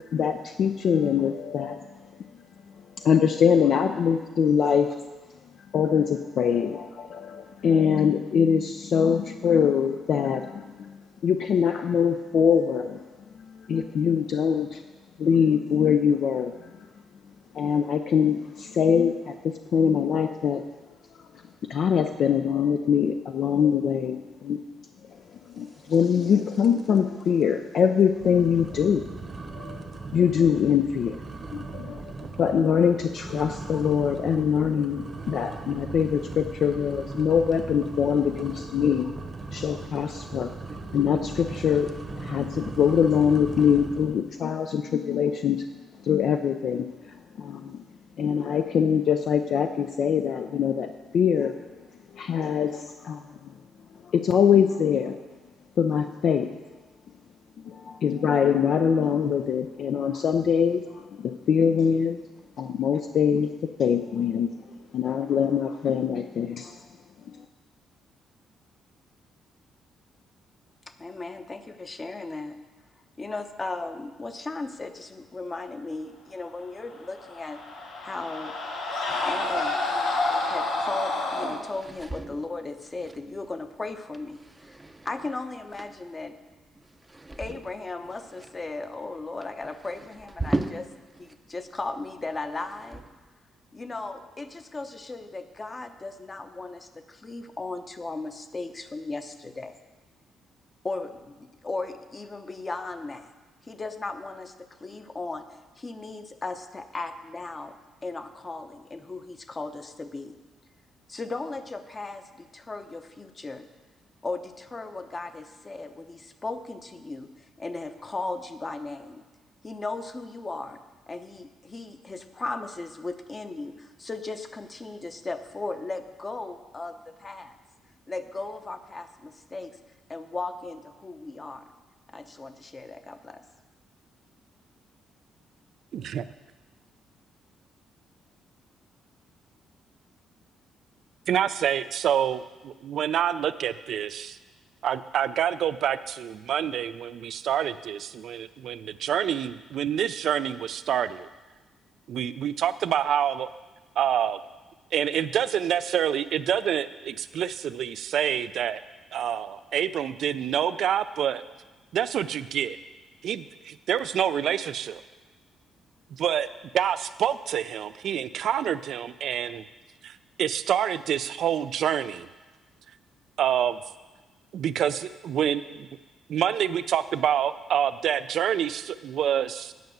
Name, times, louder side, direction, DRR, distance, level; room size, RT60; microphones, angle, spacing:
voice 1, 0.1-1.9 3.0-5.0 5.7-10.9 11.2-13.0 13.7-14.8 15.2-16.7 17.5-19.4 19.7-20.6 21.2-21.3 21.7-24.6 25.4-29.1 29.5-29.8 30.1-31.2 31.5-32.1 32.4-39.1 39.5-40.5 40.9-45.7 46.0-46.9 47.4-47.8 48.2-51.6 52.1-53.2 54.1-55.2 55.8-56.5 57.7-62.2 62.6-63.5 63.8-64.6 64.9-66.8, left 7 dB, 65° left, 6 dB, 0.4 m, -23 dB
sound 1, 25.9-26.3 26.6-27.0 27.4-27.5 28.1-44.3, right 3 dB, 30° right, 0.9 m, -39 dB
voice 2, 70.9-72.6 73.2-77.6 78.0-78.5 79.2-79.8 80.4-84.8 85.0-86.4 87.4-90.9 91.2-93.0 93.7-99.8 100.8-103.3 103.6-105.4 105.8-107.7 108.0-110.3 111.1-113.6 114.2-119.2 119.6-120.8 121.1-127.6 128.1-129.8 130.1-131.6 132.1-133.4, left 3 dB, 30° left, 8 dB, 0.8 m, -36 dB
Screaming, 77.1-81.6, left 2 dB, 80° left, 1.9 m, -29 dB
sound 2, 79.1-91.4 91.7-93.3, right 2 dB, 15° right, 0.6 m, -39 dB
voice 3, 141.3-144.4 144.8-151.3 152.1-153.5 154.0-154.4 154.9-158.8 159.1-161.4 161.9-162.8 163.2-165.0 166.1-166.5 166.7-169.7 170.0-172.3 173.4-173.8 174.5-175.9 176.3-179.7, right 9 dB, 70° right, 14 dB, 0.4 m, -27 dB
9.3 x 5.4 x 7.8 m, 1.3 s
cardioid pair, 90°, 0 cm